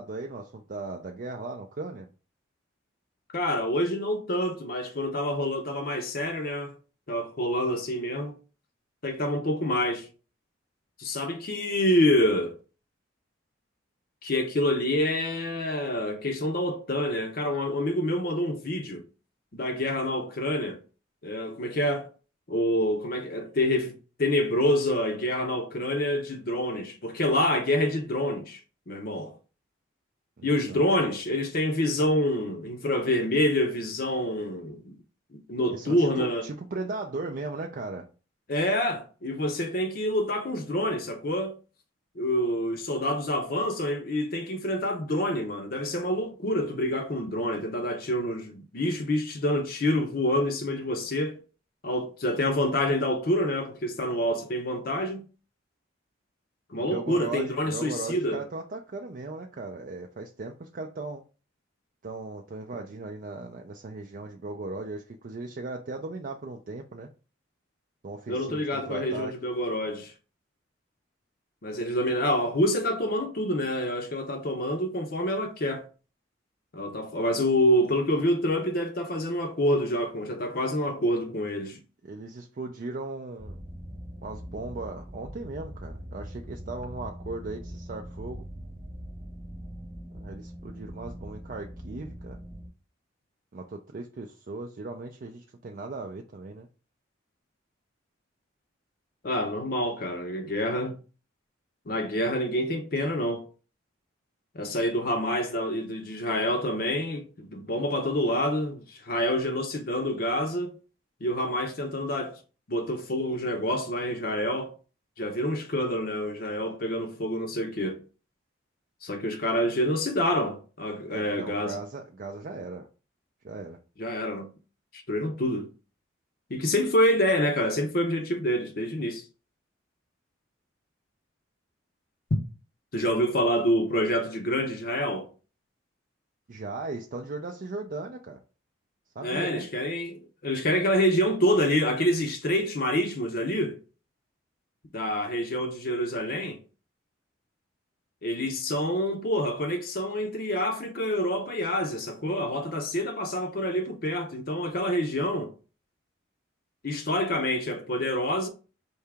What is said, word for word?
aí no assunto da, da guerra lá na Ucrânia? Cara, hoje não tanto, mas quando tava rolando, tava mais sério, né? Tava rolando assim mesmo, até que tava um pouco mais. Tu sabe que, que aquilo ali é questão da OTAN, né? Cara, um um amigo meu mandou um vídeo da guerra na Ucrânia. É, como é que é? O, como é que é? Ter- Tenebrosa guerra na Ucrânia de drones. Porque lá a guerra é de drones, meu irmão. E os Então, drones, eles têm visão infravermelha, visão eles são tipo, noturna. tipo predador mesmo, né, cara? É, e você tem que lutar com os drones, sacou? Os soldados avançam e, e tem que enfrentar drone, mano. Deve ser uma loucura tu brigar com um drone, tentar dar tiro nos bichos, bicho te dando tiro, voando em cima de você. Al- Já tem a vantagem da altura, né? Porque se tá no alto, você tem vantagem. Uma loucura, tem Belgorod, drone Belgorod, os caras suicida. estão atacando mesmo, né, cara? É, faz tempo que os caras estão estão estão invadindo ali na, na- nessa região de Belgorod. Eu acho que inclusive eles chegaram até a dominar por um tempo, né? Uma Eu não tô ofensiva de ligado com a região de contra-ataque. Belgorod. Mas eles dominam. Ah, a Rússia tá tomando tudo, né? Eu acho que ela tá tomando conforme ela quer. Ela tá... Mas o... pelo que eu vi, o Trump deve estar fazendo um acordo já com. Já tá quase num acordo com eles. Eles explodiram umas bombas ontem mesmo, cara. Eu achei que eles estavam num acordo aí de cessar fogo. Aí eles explodiram umas bombas em Kharkiv, cara. Matou três pessoas. Geralmente a gente não tem nada a ver também, né? Ah, normal, cara. A guerra. Na guerra ninguém tem pena, não. Essa aí do Hamas da- e de Israel também, bomba pra todo lado, Israel genocidando Gaza e o Hamas tentando dar, botar fogo nos negócios lá em Israel. Já viram um escândalo, né? O Israel pegando fogo, não sei o quê. Só que os caras genocidaram a, É, é, não, Gaza. Gaza, Gaza já era. Já era. Já era, destruíram tudo. E que sempre foi a ideia, né, cara? Sempre foi o objetivo deles, desde o início. Tu já ouviu falar do projeto de Grande Israel? Já, eles estão de olho na Cisjordânia, cara. É, Sabia, eles né? querem, eles querem aquela região toda ali, aqueles estreitos marítimos ali, da região de Jerusalém, eles são, porra, a conexão entre África, Europa e Ásia, sacou? A Rota da Seda passava por ali por perto. Então, aquela região, historicamente, é poderosa,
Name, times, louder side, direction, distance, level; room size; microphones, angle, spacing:
voice 1, 0.0-2.1 30.4-31.1 35.7-38.1 56.8-61.2 62.0-67.1 68.0-69.3 82.0-83.6 84.2-88.4 90.1-92.4 93.5-96.7 121.1-122.9 123.4-123.8 136.5-138.4 139.2-139.7, right 3 dB, 45° right, 0.4 m, -37 dB
voice 2, 3.3-6.8 7.1-8.4 9.0-10.1 11.0-12.6 14.2-19.0 19.5-20.8 21.2-22.1 22.5-28.6 28.9-29.4 30.4-35.0 35.3-36.5 38.5-41.6 42.2-51.4 51.8-55.2 56.7-58.4 68.3-70.1 71.6-75.9 76.7-81.8 99.2-101.0 101.9-103.5 104.5-110.8 111.2-112.4 112.7-114.7 115.2-118.0 119.0-121.8 124.0-124.5 124.9-125.7 126.5-129.2 132.9-135.3 139.2-143.8 144.9-146.6 148.2-155.5 156.8-158.5, left 1 dB, 50° left, 0.6 m, -27 dB
sound 1, 83.4-92.7, equal, 25° right, 1.1 m, -41 dB
4.6 x 2.8 x 3.4 m
head